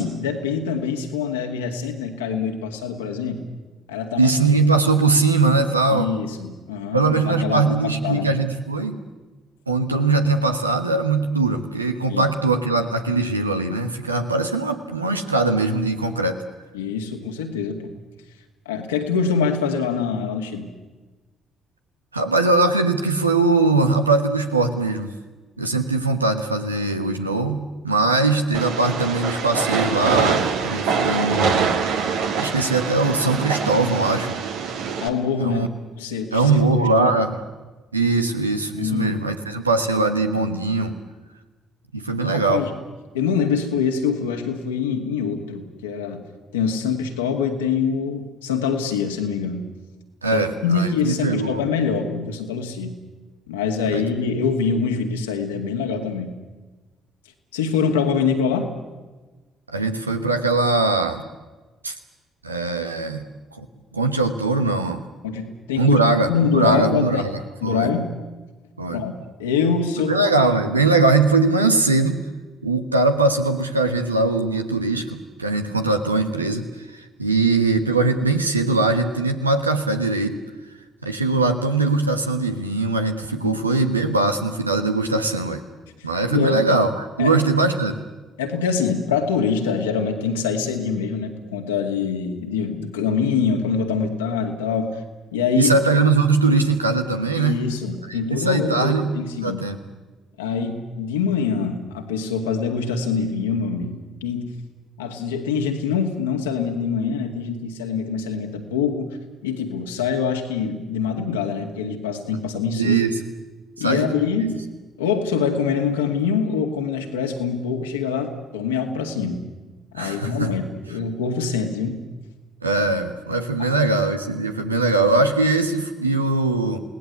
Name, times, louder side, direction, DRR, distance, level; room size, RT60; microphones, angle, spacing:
voice 1, 0.0-3.4 3.9-4.3 5.9-8.4 12.1-12.3 16.7-17.9 18.7-20.7 35.0-35.7 36.0-36.7 37.0-37.1 38.5-39.2 42.3-42.7 43.1-46.2 46.5-49.7 50.3-52.9 53.5-56.4 57.5-58.7 65.2-66.0 66.3-67.2 67.6-68.2 68.9-69.1 69.4-70.1 83.3-83.6 86.3-86.6 87.2-87.4 88.4-94.9 95.3-95.7 97.3-99.6 100.4-104.5 105.0-109.2 109.4-113.0 113.8-114.6 115.0-119.4 119.9-122.0 123.6-123.7, left 6 dB, 80° left, 4 dB, 2.3 m, -24 dB
voice 2, 4.2-6.1 6.9-9.0 9.7-16.4 22.1-25.1 25.6-31.7 32.4-34.4 35.4-35.7 36.3-37.4 37.9-40.9 41.9-42.6 50.2-51.6 53.9-54.0 59.7-61.2 61.8-61.9 62.4-63.2 63.6-63.7 63.9-65.0 65.8-67.3 67.6-67.9 68.8-69.0 70.1-72.2 72.6-76.7 76.9-80.4 81.0-85.6 86.0-88.0 95.5-97.6 98.1-99.2 99.4-99.8 112.8-113.2 113.8-114.5 119.9-120.5 122.6-126.8, right 3 dB, 90° right, 6 dB, 1.3 m, -21 dB
Train, 28.5-35.1, right 6 dB, 65° right, 2.2 m, -24 dB
28.5 x 18.5 x 8.3 m, 1.2 s
figure-of-eight pair, 45°, 0 cm